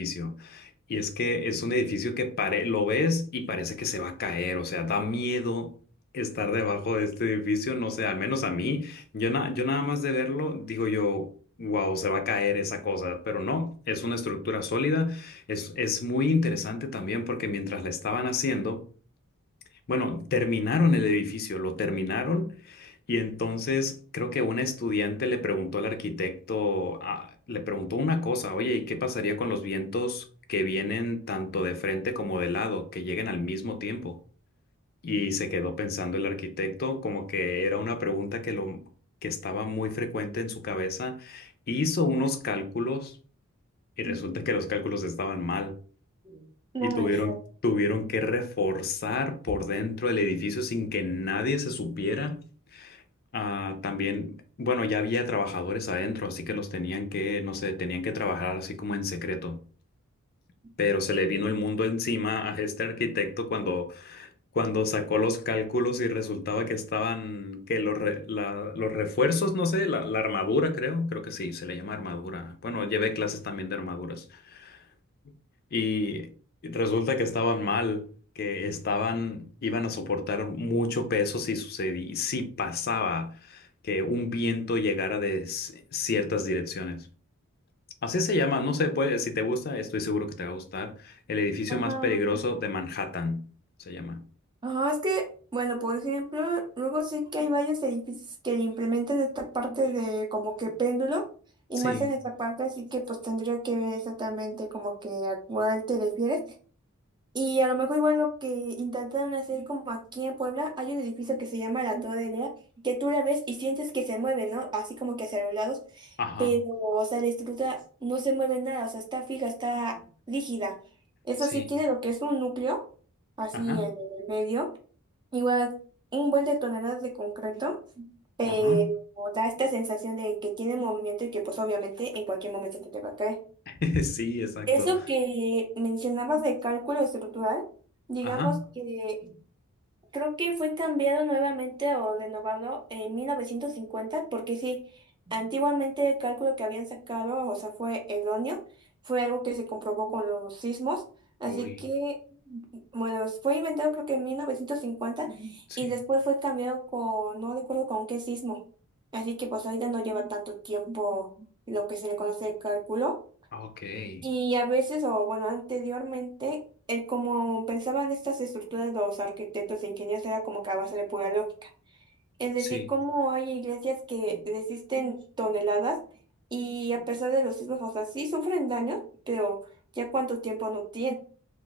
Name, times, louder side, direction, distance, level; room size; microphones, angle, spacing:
voice 1, 0.0-5.7 6.1-11.3 11.6-18.8 19.9-34.2 35.0-38.8 39.2-43.1 44.0-45.7 46.8-47.3 47.6-52.4 52.7-53.0 53.3-59.6 60.8-64.3 64.5-74.8 75.7-76.3 76.6-78.1 78.4-87.1 88.0-93.4 93.9-94.2 101.7-102.1 116.2-116.5 121.5-121.6 123.5-123.9 128.4-128.9 133.8-134.9 138.2-138.6 151.5-151.8 155.7-155.9 163.5-164.3 172.6-172.8, left 3 dB, 45° left, 0.5 m, -29 dB
voice 2, 44.0-44.4 46.3-46.4 46.7-47.3 91.7-92.2 94.6-95.2 95.5-101.2 101.7-106.4 107.3-112.5 112.8-116.1 116.4-120.0 120.3-120.7 121.2-122.8 123.4-124.7 125.3-125.7 126.1-128.1 128.4-133.4 134.7-137.6 138.1-139.3 140.1-144.8 145.3-148.6 149.1-151.0 151.4-152.1 152.5-152.6 152.9-158.6 159.1-161.3 161.7-163.1 164.2-166.6 166.9-171.7 172.4-176.0 176.5-179.0 179.3-179.6 180.0-181.1, right 2 dB, 20° right, 0.6 m, -29 dB
2.5 x 2.4 x 3.9 m
head